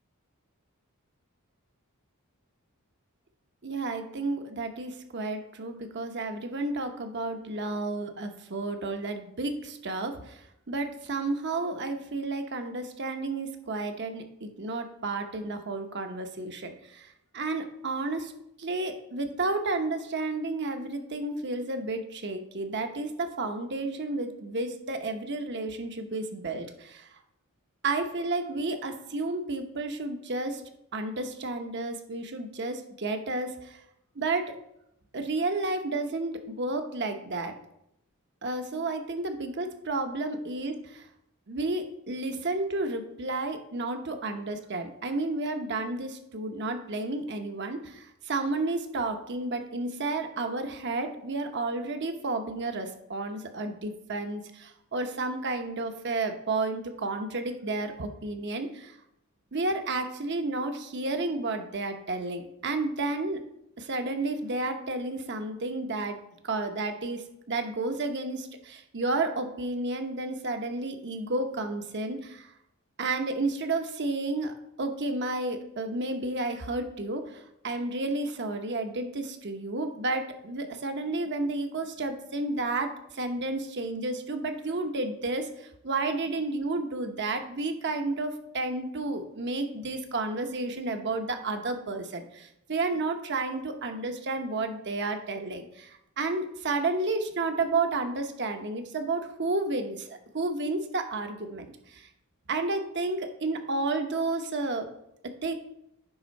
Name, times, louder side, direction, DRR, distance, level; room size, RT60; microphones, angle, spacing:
voice 1, 3.6-17.1 17.3-18.3 18.6-27.1 27.8-30.6 30.9-33.8 34.2-34.5 35.1-37.5 38.4-41.0 41.5-58.9 59.5-63.4 63.8-66.2 66.4-72.5 73.0-85.5 85.8-102.1 102.5-104.9 105.2-105.5, right 2 dB, 50° right, 6 dB, 0.9 m, -31 dB
9.8 x 3.7 x 5.3 m, 0.77 s
head